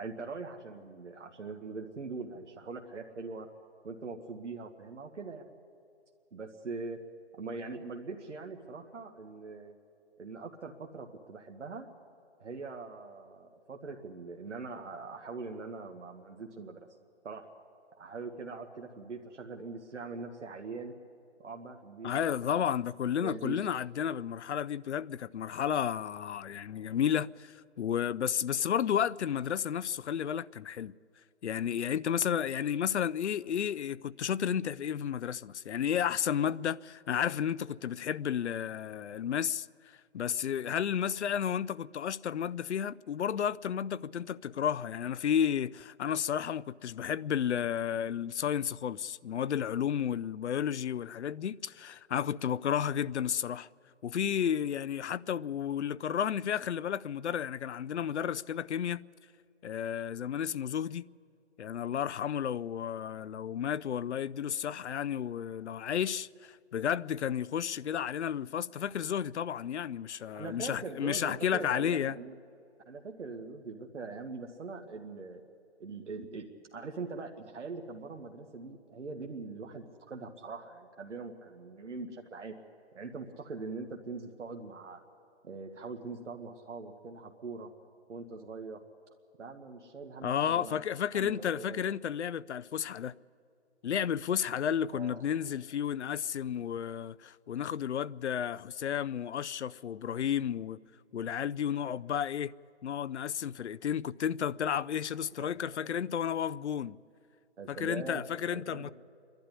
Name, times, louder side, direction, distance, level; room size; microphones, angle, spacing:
voice 1, 0.0-3.5 3.8-5.4 6.3-7.0 7.3-9.7 10.2-11.9 12.4-16.9 17.2-17.5 18.0-20.9 21.4-22.1 22.4-22.6 23.2-23.6 70.3-72.3 72.9-75.4 75.8-76.5 76.7-82.5 82.9-85.0 85.4-87.7 88.1-88.8 89.4-90.8 91.1-91.8 94.9-95.2 105.4-105.9 107.6-108.2 108.5-108.9, right 4 dB, 80° right, 1.7 m, -42 dB
voice 2, 22.0-30.9 31.4-53.7 54.0-59.0 59.6-61.1 61.6-72.2 90.2-93.1 93.8-100.8 101.1-102.5 102.8-107.0 107.7-108.9, left 9 dB, 75° left, 0.6 m, -32 dB
27.5 x 11.5 x 9.8 m
hypercardioid pair, 170°, 35 cm